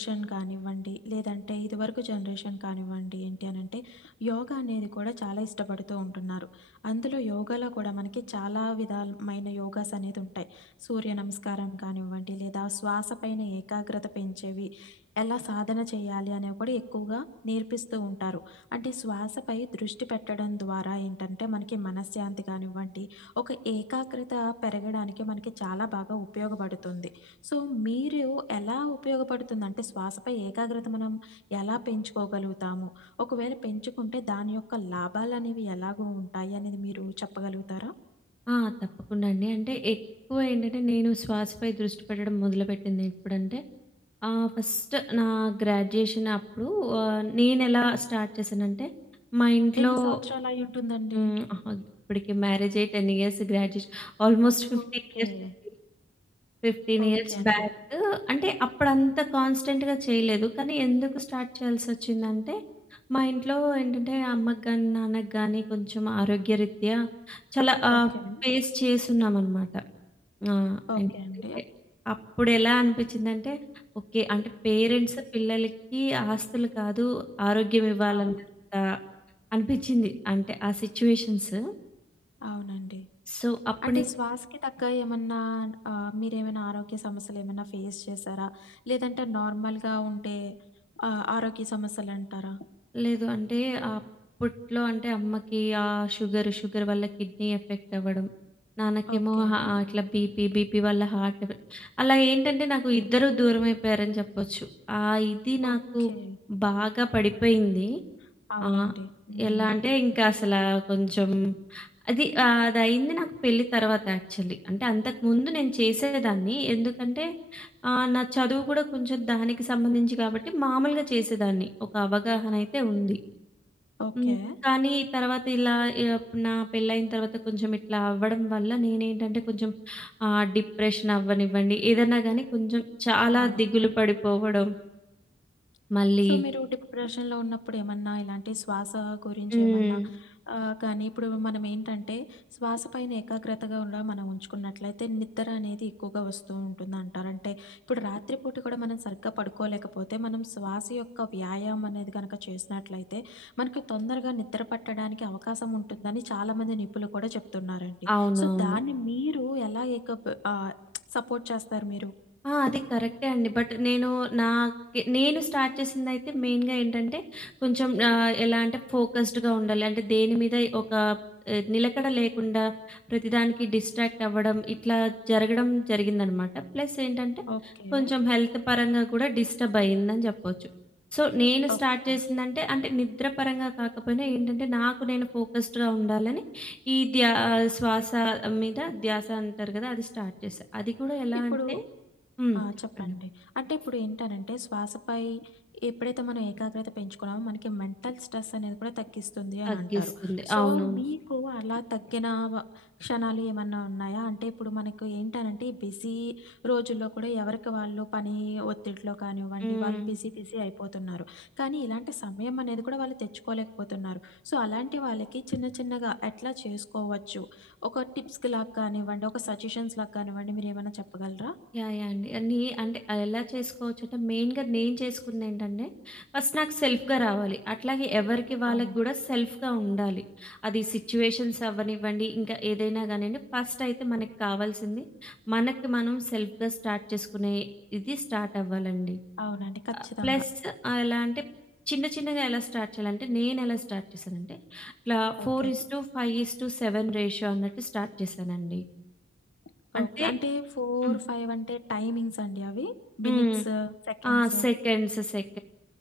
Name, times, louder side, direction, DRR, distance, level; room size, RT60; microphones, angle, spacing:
voice 1, 0.0-37.9 49.7-51.3 54.7-55.5 57.0-57.7 67.9-68.4 70.9-71.6 78.1-78.4 82.4-83.1 83.8-90.5 91.0-92.6 99.1-99.7 105.6-105.8 106.1-106.4 108.5-109.7 124.0-124.6 133.3-133.6 136.3-140.0 140.5-158.0 158.6-160.7 161.1-162.1 177.5-178.1 181.7-181.8 182.1-182.2 191.3-191.8 192.5-192.7 193.0-195.5 195.8-221.5 228.7-229.0 239.4-240.4 245.4-245.8 249.9-254.7, left 2 dB, 75° left, 11 dB, 1.2 m, -32 dB
voice 2, 39.1-40.0 40.3-43.6 44.2-48.9 49.3-50.2 51.1-51.8 52.1-54.8 55.2-55.3 56.6-62.6 63.1-68.1 68.4-69.7 70.4-71.1 71.5-71.6 72.1-73.6 74.1-78.4 78.7-79.0 79.5-81.7 83.3-84.1 92.9-94.0 94.4-98.3 98.8-106.1 106.5-108.0 108.6-108.9 109.4-121.7 121.9-123.2 124.2-124.4 124.6-134.8 135.9-136.4 139.5-140.1 158.1-158.8 162.4-171.2 171.5-177.4 177.9-180.5 181.1-191.8 192.4-192.6 193.0-193.1 199.7-201.0 209.6-210.2 221.7-237.6 237.9-239.2 240.2-241.4 241.9-248.8 249.9-250.3 251.0-251.2 253.2-253.6 254.2-255.6, equal, 5° left, 4 dB, 2.0 m, -26 dB
28.5 x 18.5 x 8.8 m, 0.95 s
head